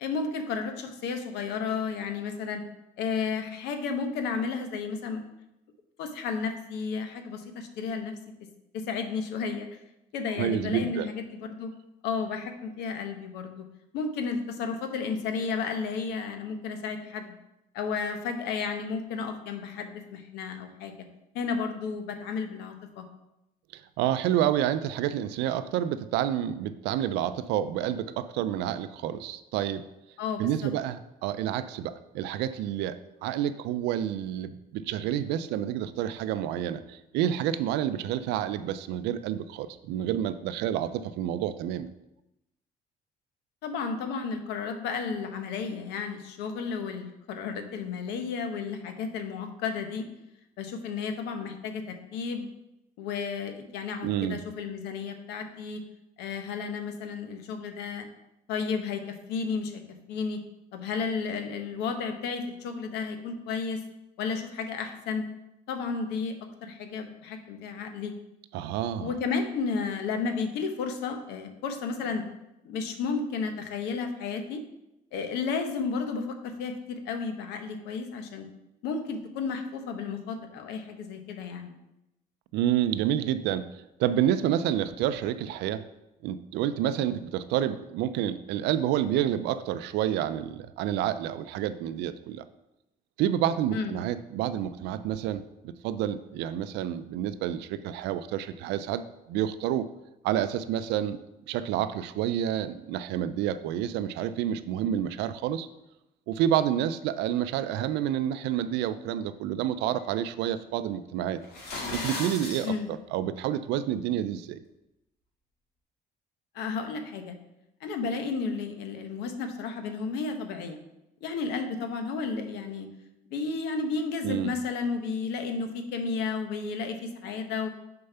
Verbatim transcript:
آآ ممكن قرارات شخصية صغيّرة، يعني مثلًا آآ حاجة ممكن أعملها زي مثلًا فُسحة لنَفْسي، حاجة بسيطة أشتريها لنَفْسي تس تساعدني شوية، كده يعني كويس بالاقي إن جدًا. الحاجات دي برضه آه، باحكّم فيها قلبي برضه. ممكن التصرفات الإنسانية بقى اللي هي أنا ممكن أساعد حد أو فجأة يعني ممكن أقف جنب حد في محنة أو حاجة، هنا برضه باتعامل بالعاطفة. آه، حلو أوي، يعني أنتِ الحاجات الإنسانية أكتر بتتعلم بتتعاملي بالعاطفة وبقلبِك أكتر من عقلِك خالص. طيب آه بالنسبة بالضبط. بقى آه، العكس بقى، الحاجات اللي عقلِك هو اللي بتشغّليه بس لمّا تيجي تختاري حاجة معيّنة، إيه الحاجات المعيّنة اللي بتشغّلي فيها عقلِك بس من غير قلبِك خالص، من غير ما تدخّلي العاطفة في الموضوع تمامًا؟ طبعًا، طبعًا القرارات بقى العملية يعني الشغل والقرارات المالية والحاجات المُعقّدة دي، باشوف إن هي طبعًا محتاجة ترتيب، ويعني أقعد كده إمم. أشوف الميزانية بتاعتي، آآ هل أنا مثلًا الشغل ده طيب هيكفّيني مش هيكفّيني، طب هل ال ال الوضع بتاعي في الشغل ده هيكون كويس والّا أشوف حاجة أحسن؟ طبعًا دي أكتر حاجة باحكّم فيها عقلي. أها. وكمان لمّا بييجي لي فرصة آآ فرصة مثلًا مش ممكن أتخيّلها في حياتي، آآ لازم برضه بافكّر فيها كتير أوي بعقل كويس، عشان ممكن تكون محفوفة بالمخاطر أو أي حاجة زي كده يعني. إمم، جميل جدًا. طب بالنسبة مثلًا لاختيار شريك الحياة، أنتِ قُلتِ مثلًا إنِّك بتختاري ب ممكن ال القلب هو اللي بيغلب أكتر شوية عن ال عن العقل أو الحاجات من ديّة كلّها. في ببعض إمم. المجتمعات بعض المجتمعات مثلًا بتفضّل يعني مثلًا بالنسبة لشريك الحياة واختيار شريك الحياة ساعات بيختاروه على أساس مثلًا بشكل عقلي شوية، ناحية مادية كويسة، مش عارف إيه، مش مهم المشاعر خالص. وفي بعض الناس لأ، المشاعر أهم من الناحية المادية والكلام ده كلّه، ده مُتعارف عليه شوية في بعض المجتمعات. أنتِ بتميلي لإيه إمم. أكتر أو بتحاولي توازني الدنيا دي إزاي؟ آآ هاقول لك حاجة، أنا بالاقي إن ال ال الموازنة بصراحة بينهم هي طبيعية، يعني القلب طبعًا هو ال يعني بي يعني بينجذب إمم. مثلًا وبيلاقي إنه في كيميا وبيلاقي في سعادة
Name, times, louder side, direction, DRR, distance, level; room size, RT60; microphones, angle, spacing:
voice 1, 0.0-2.6 3.0-5.2 6.0-8.1 8.7-9.7 10.1-11.7 12.0-13.6 13.9-17.4 17.7-20.9 21.3-23.1 30.2-30.7 43.6-50.0 50.6-52.5 53.0-55.8 56.2-58.1 58.5-59.8 60.1-60.4 60.7-63.8 64.2-65.2 65.7-66.3 66.6-68.1 69.0-72.2 72.6-74.6 75.1-78.5 78.8-81.7 93.7-93.9 112.6-112.9 116.5-117.3 117.8-120.8 121.2-122.9 123.3-127.7, left 5 dB, 90° left, 6 dB, 1.0 m, -32 dB
voice 2, 10.4-11.1 23.7-29.8 30.4-41.9 54.0-54.4 68.5-69.1 82.5-83.7 84.0-85.8 86.2-92.4 93.2-99.0 99.3-99.9 100.2-101.2 101.5-105.7 106.3-111.4 111.9-114.6 124.2-124.5, right 11 dB, 90° right, 12 dB, 0.4 m, -29 dB
sound 1, 111.4-112.7, left 2 dB, 75° left, 1.9 m, -35 dB
6.6 x 4.5 x 5.6 m, 0.90 s
cardioid pair, 110°, 17 cm